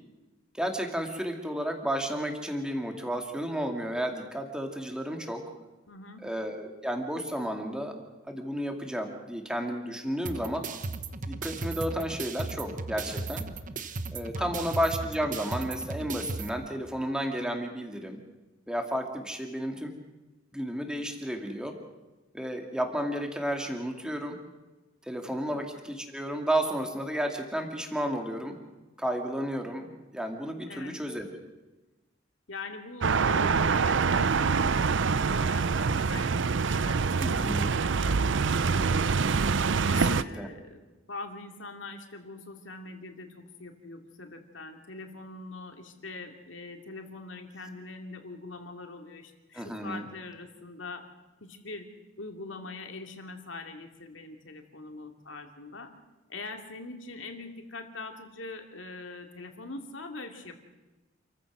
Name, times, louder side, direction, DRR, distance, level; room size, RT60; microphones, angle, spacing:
voice 1, 0.5-5.4 6.2-7.9 8.3-10.6 11.3-13.5 14.1-18.2 18.7-19.9 20.5-21.7 22.3-24.4 25.1-28.6 29.0-31.4 37.2-37.7 39.9-40.5 49.5-50.0, equal, 5° right, 3 dB, 2.3 m, -32 dB
voice 2, 5.9-6.3 14.4-14.9 25.4-25.6 30.7-31.0 32.5-39.3 39.8-51.1 51.4-51.9 52.2-55.9 56.3-60.6, left 3 dB, 75° left, 5 dB, 2.6 m, -43 dB
sound 1, 10.3-16.5, right 3 dB, 45° right, 1.1 m, -36 dB
sound 2, 33.0-40.2, right 5 dB, 65° right, 0.6 m, -25 dB
28.5 x 15.0 x 6.2 m, 1.1 s
head